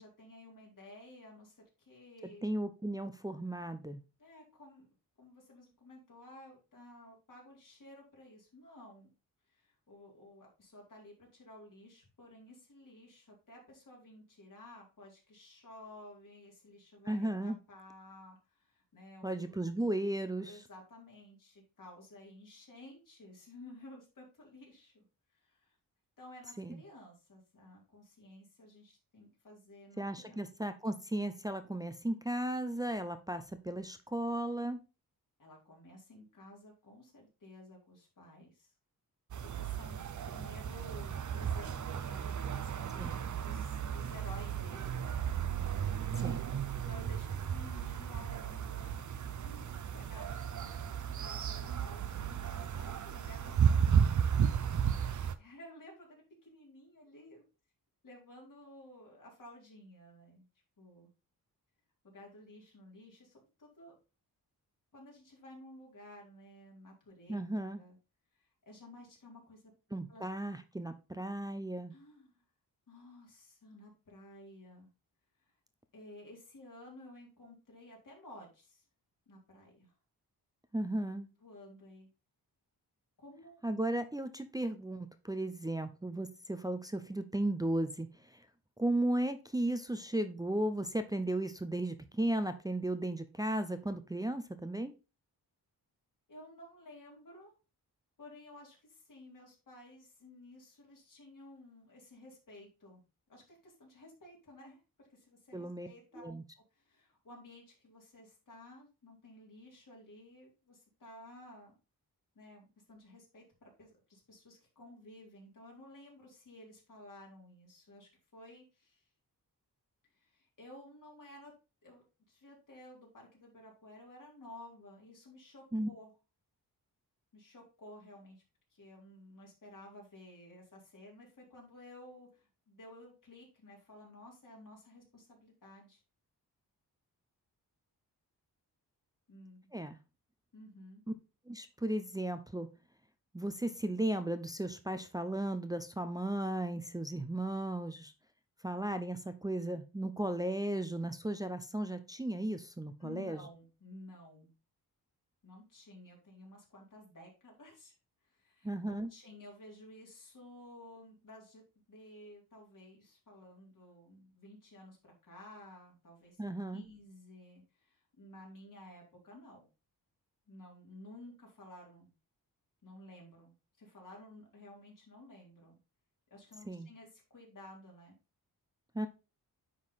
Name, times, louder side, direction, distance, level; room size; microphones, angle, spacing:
voice 1, 0.0-2.6 4.2-4.9 5.2-9.1 9.5-19.6 20.4-25.0 25.3-25.8 26.2-30.4 35.4-38.7 39.4-45.4 46.8-48.9 49.2-54.2 55.4-57.5 58.0-60.5 60.8-61.1 62.1-63.9 64.9-67.4 67.8-68.0 68.4-69.6 70.1-70.2 71.9-72.4 72.9-74.9 75.9-78.8 79.3-79.9 81.4-82.1 83.2-83.6 96.3-97.5 98.2-103.0 103.3-111.7 112.4-119.0 120.1-121.5 121.8-126.1 127.3-128.4 128.7-136.0 139.3-139.7 140.5-141.0 153.0-154.5 155.4-158.0 158.2-166.4 166.7-169.7 170.5-172.1 172.8-175.8 176.3-178.1, left 1 dB, 55° left, 3.8 m, -54 dB
voice 2, 2.2-4.0 17.1-17.6 19.2-20.6 26.6-26.8 30.0-34.8 43.0-43.1 46.2-46.4 67.3-67.8 69.9-71.9 80.7-81.3 83.6-88.4 88.8-95.0 105.5-105.9 106.2-106.4 125.7-125.9 139.7-140.0 141.5-142.7 143.3-148.1 148.6-153.4 158.6-159.1 166.4-166.8 176.7-176.9 178.9-179.1, right 1 dB, 10° right, 0.6 m, -35 dB
sound 1, 39.3-55.3, right 8 dB, 50° right, 0.7 m, -34 dB
9.8 x 3.8 x 4.1 m
wide cardioid pair, 110°, 39 cm